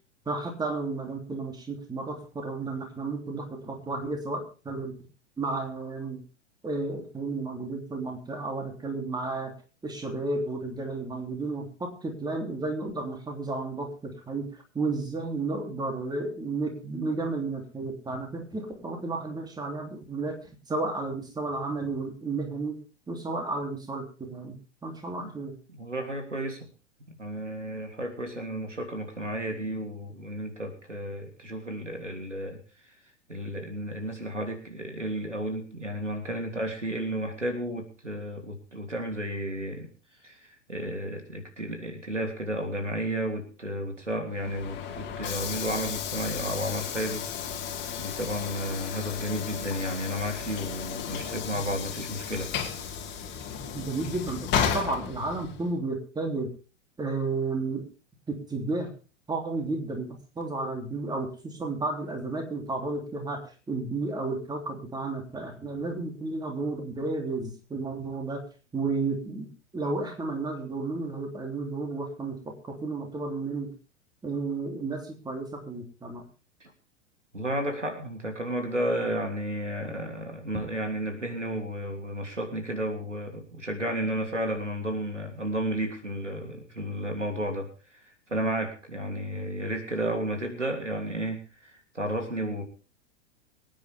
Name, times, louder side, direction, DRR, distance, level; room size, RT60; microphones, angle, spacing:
voice 1, 0.2-4.9 5.4-6.2 6.6-9.5 9.8-20.3 20.7-22.8 23.1-24.5 24.8-25.5 53.7-56.5 57.0-57.9 58.3-58.9 59.3-60.1 60.3-68.4 68.7-73.7 74.2-76.2, right 3 dB, 10° right, 2 dB, 3.3 m, -32 dB
voice 2, 25.7-26.7 27.1-32.6 33.3-39.9 40.2-47.2 48.0-52.5 76.6-76.7 77.3-92.6, equal, 85° right, 4 dB, 3.2 m, -32 dB
Train / Sliding door, 44.3-55.7, left 8 dB, 30° left, 2.5 m, -34 dB
24.0 x 9.6 x 3.6 m, 0.35 s
figure-of-eight pair, 95°, 35 cm